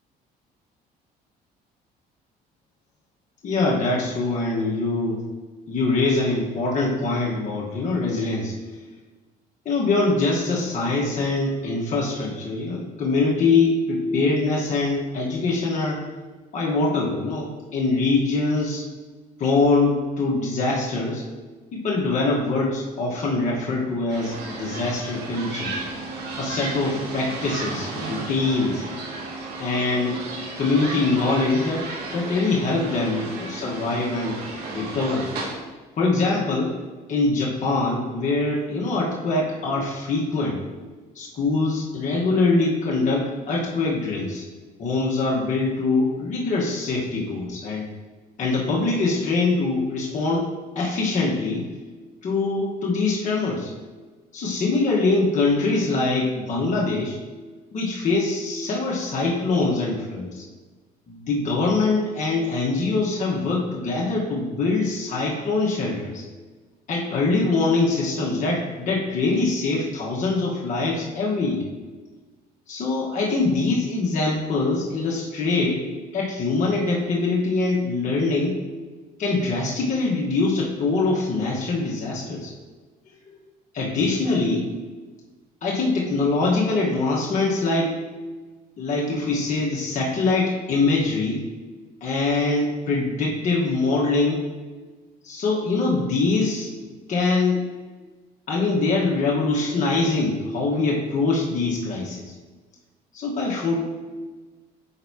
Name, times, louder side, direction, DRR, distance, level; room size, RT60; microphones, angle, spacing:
voice 1, 3.4-5.2 5.7-8.5 9.6-16.0 16.5-18.9 19.4-21.2 21.7-25.7 26.4-28.8 29.6-30.2 30.6-31.8 32.1-34.4 34.7-35.2 36.0-36.7 37.1-40.6 41.1-44.4 44.8-47.9 48.4-50.5 50.7-51.6 52.2-53.7 54.3-57.2 57.7-60.4 61.1-66.2 66.9-71.7 72.7-75.8 76.1-78.6 79.2-82.5 83.7-84.7 85.6-87.9 88.8-91.4 92.0-94.4 95.2-96.7 97.1-97.6 98.5-102.2 103.1-103.8, left 3 dB, 45° left, -4 dB, 1.3 m, -23 dB
sound 1, 24.1-35.5, right 3 dB, 70° right, 1.8 m, -33 dB
9.6 x 4.6 x 2.8 m, 1.3 s
cardioid pair, 110°, 17 cm